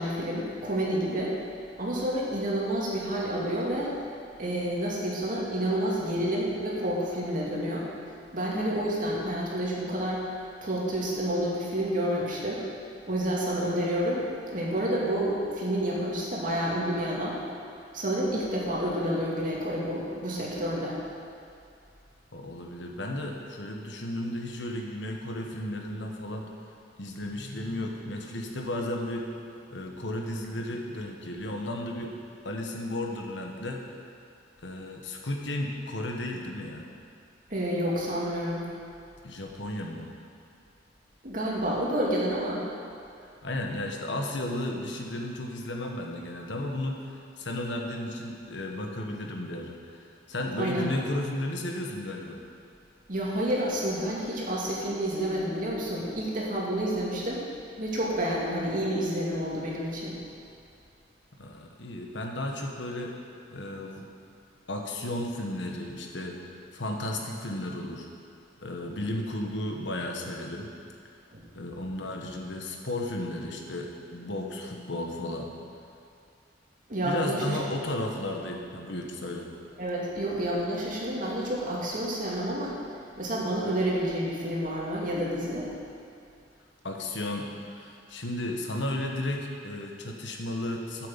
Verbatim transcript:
film, komedi gibi ama sonra inanılmaz bir hal alıyor ve e, nasıl diyeyim sana, inanılmaz gerilim ve korku filmine dönüyor. Ben hani o yüzden hayatımda hiç bu kadar plot twist'in olduğu bir film görmemiştim. O yüzden sana öneriyorum. Ve bu arada bu filmin yapımcısı da bayağı ünlü bir adam. Sanırım ilk defa ödül alıyor Güney Kore bu, bu sektörde. Olabilir. Ben de şöyle düşündüğümde hiç öyle Güney Kore filmlerinden falan izlemişlerim yok. Netflix'te bazen bir e, Kore dizileri de geliyor. Ondan da bir Alice in Borderland'de e, Squid Game Kore değil değil mi yani? Ee, yok sanmıyorum. Japonya mı? Galiba o bölgeden ama. Aynen ya, işte Asyalı bir şeyleri çok izlemem ben de genelde ama bunu sen önerdiğin için e, bakabilirim bir ara. Sen böyle Güney Kore filmlerini seviyorsun galiba. Ya hayır, aslında ben hiç Asya filmi izlemedim biliyor musun? İlk defa bunu izlemiştim ve çok beğendim. Hani iyi bir izlenim oldu benim için. Aa, iyi. Ben daha çok böyle e, aksiyon filmleri, işte fantastik filmler olur. E, bilim kurgu bayağı severim. E, onun haricinde spor filmleri, işte boks, futbol falan. Ya, biraz daha o taraflardayım. Buyur söyle. Evet, yok ya, buna şaşırdım. Ben de çok aksiyon sevmem ama mesela bana önerebileceğin bir film var mı ya da dizi? Aksiyon. Şimdi sana öyle direkt e, çatışmalı,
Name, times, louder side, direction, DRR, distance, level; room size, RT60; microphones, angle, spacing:
voice 1, 0.0-1.4 1.8-3.9 4.4-7.9 8.3-10.3 10.6-12.6 13.1-14.3 14.5-17.4 17.9-21.0 37.5-38.7 41.2-42.6 50.6-50.9 53.1-57.4 57.8-60.2 71.3-71.4 76.9-77.6 79.8-82.7 83.2-85.7, right 1 dB, 45° right, -4 dB, 2.4 m, -29 dB
voice 2, 22.3-26.5 27.0-29.3 29.7-32.1 32.4-33.8 34.6-36.9 39.2-40.1 43.4-52.4 61.4-63.2 63.5-64.1 64.7-66.4 66.7-68.1 68.6-70.7 71.5-75.5 77.0-79.5 86.8-91.1, left 1 dB, 75° left, 1 dB, 1.4 m, -34 dB
9.1 x 7.6 x 7.4 m, 2.5 s
head